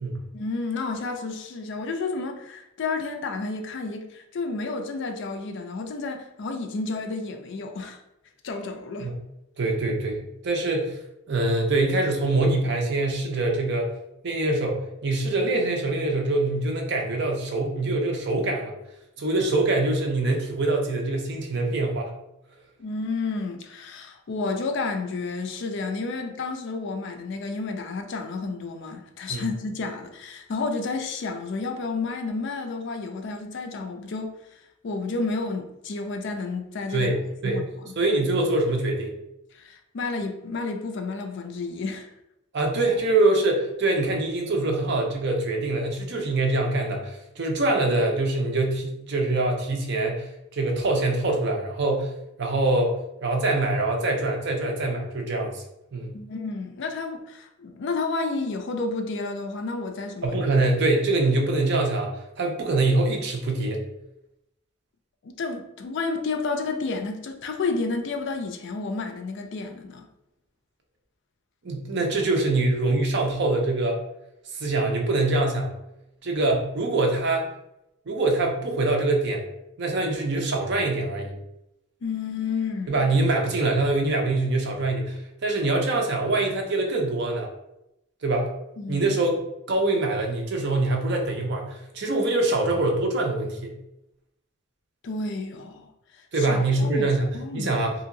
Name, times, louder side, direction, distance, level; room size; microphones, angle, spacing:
voice 1, 0.3-8.0 8.4-9.1 22.8-34.4 34.8-37.1 37.4-38.0 39.5-42.1 56.1-60.4 65.2-70.1 82.0-82.9 88.8-89.1 95.0-97.7, left 3 dB, 60° left, 0.4 m, -31 dB
voice 2, 9.6-11.0 11.3-13.9 14.2-18.7 19.2-22.1 29.3-29.4 36.9-37.6 38.0-39.2 42.5-52.1 52.4-52.9 53.2-55.6 55.9-56.1 60.2-62.1 62.4-63.8 71.6-74.0 74.6-75.7 76.2-77.5 78.1-79.4 79.8-81.4 82.9-87.5 88.2-88.5 88.9-89.4 89.7-93.7 96.3-97.3 97.5-97.9, right 2 dB, 55° right, 0.5 m, -24 dB
2.7 x 2.7 x 2.6 m
head